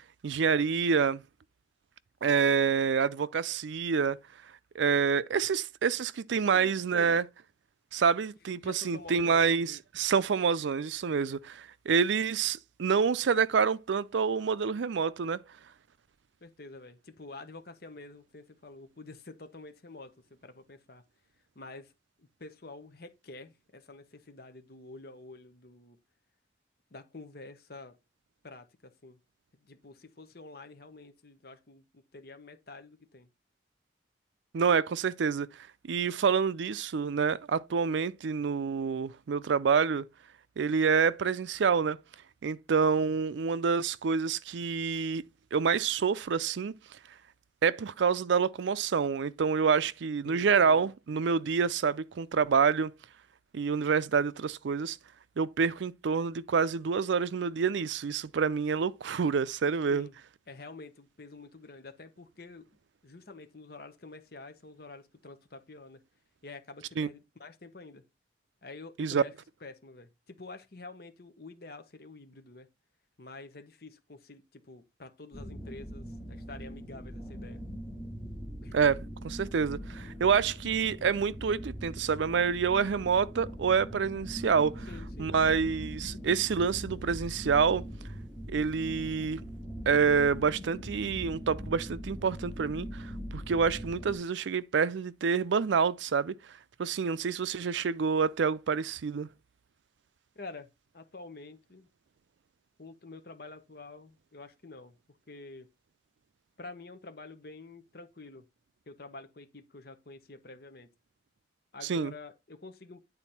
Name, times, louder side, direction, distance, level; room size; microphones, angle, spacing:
voice 1, 0.2-1.2 2.2-4.2 4.7-7.2 7.9-15.4 34.5-35.5 35.8-40.0 40.6-42.0 42.4-45.2 45.5-46.7 47.6-52.9 53.5-55.0 55.4-60.1 67.0-67.1 69.0-69.2 78.7-84.9 85.2-87.8 88.5-89.4 89.9-96.4 96.8-99.3 111.8-112.1, right 6 dB, 75° right, 0.4 m, -27 dB
voice 2, 6.5-7.2 8.6-9.6 16.4-21.0 21.5-21.9 22.2-26.0 26.9-27.9 28.4-29.2 29.6-33.3 43.1-43.2 50.2-50.8 59.9-60.1 60.5-62.7 63.0-66.0 66.4-68.0 68.6-69.3 69.6-72.7 73.2-77.6 78.6-78.8 84.9-85.3 100.3-100.7 100.9-101.9 102.8-104.9 105.3-105.7 106.6-108.4 108.9-110.9 111.7-113.0, left 3 dB, 55° left, 1.0 m, -48 dB
sound 1, 75.3-94.2, equal, 10° right, 4.4 m, -41 dB
9.0 x 4.1 x 4.3 m
head